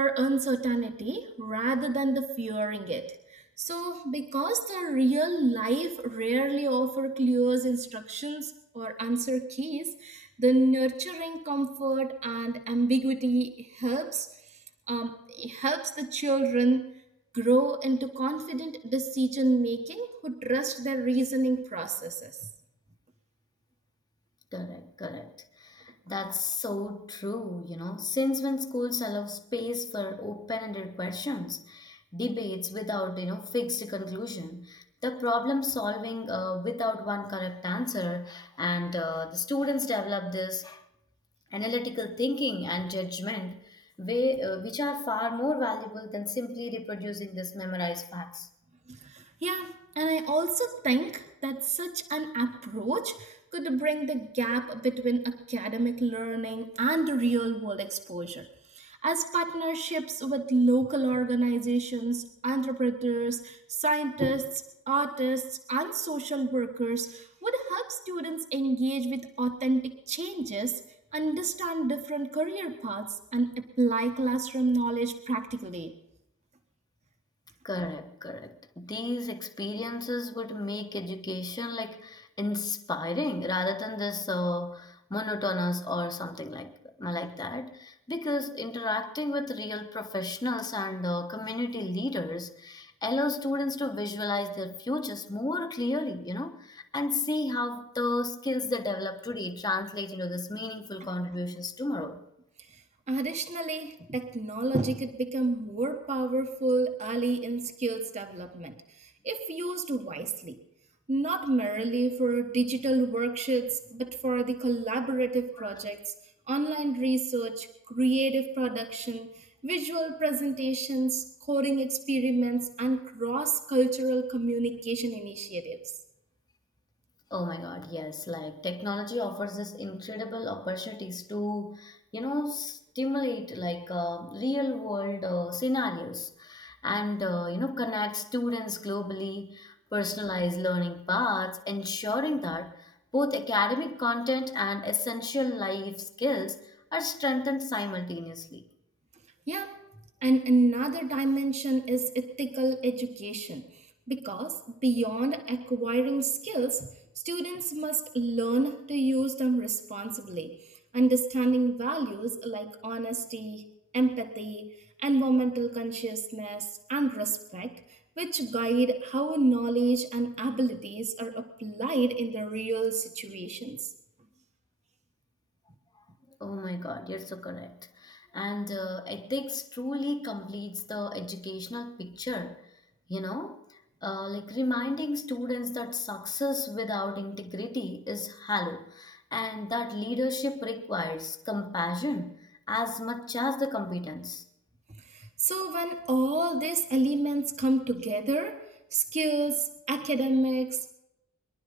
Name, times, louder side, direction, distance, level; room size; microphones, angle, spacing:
voice 1, 0.0-14.3 14.9-16.8 17.3-22.4 48.9-58.5 58.7-64.5 64.9-70.8 71.1-75.9 103.1-108.7 109.0-110.6 111.1-116.0 116.5-119.3 119.6-125.8 149.5-149.8 150.2-153.6 154.1-156.9 157.2-160.5 160.9-163.6 163.9-164.7 165.0-167.7 168.2-173.9 195.1-198.6 198.9-200.9, right 2 dB, 30° right, 1.2 m, -28 dB
voice 2, 24.5-25.3 25.6-40.8 41.5-48.5 77.6-102.2 115.6-115.7 127.3-146.6 146.9-148.6 176.4-182.6 183.1-183.6 184.0-192.3 192.7-194.4, left 2 dB, 20° left, 1.1 m, -32 dB
23.0 x 11.5 x 5.4 m
head